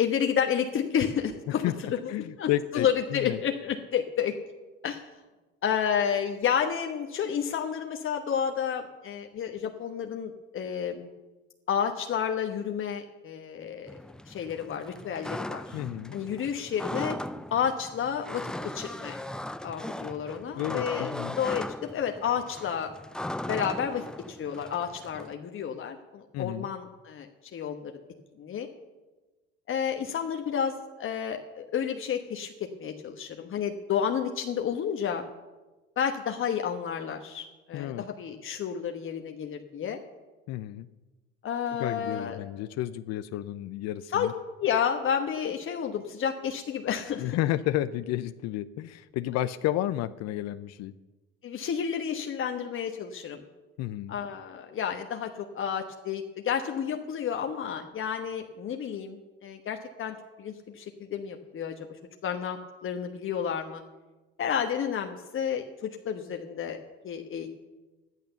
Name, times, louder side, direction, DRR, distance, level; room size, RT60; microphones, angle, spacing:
voice 1, 0.0-1.6 1.9-4.3 4.8-5.1 5.6-11.1 11.7-13.9 14.3-15.8 16.1-17.2 17.5-18.5 18.7-19.2 19.6-21.1 21.4-22.9 23.5-27.9 28.4-28.7 29.7-32.5 32.8-35.3 36.0-40.0 41.4-42.4 44.1-44.3 44.6-47.4 51.4-53.4 54.1-63.8 64.4-67.5, left 8 dB, 45° left, 4 dB, 1.2 m, -31 dB
voice 2, 2.1-3.4 15.7-16.1 20.6-21.4 26.3-26.7 37.7-38.0 40.5-40.9 41.8-44.3 47.2-50.9 53.8-54.2, left 14 dB, 60° left, 14 dB, 0.6 m, -31 dB
sound 1, 13.9-25.3, left 1 dB, 5° left, 0.5 m, -38 dB
11.5 x 11.0 x 6.9 m, 1.2 s
supercardioid pair, 80°, 29 cm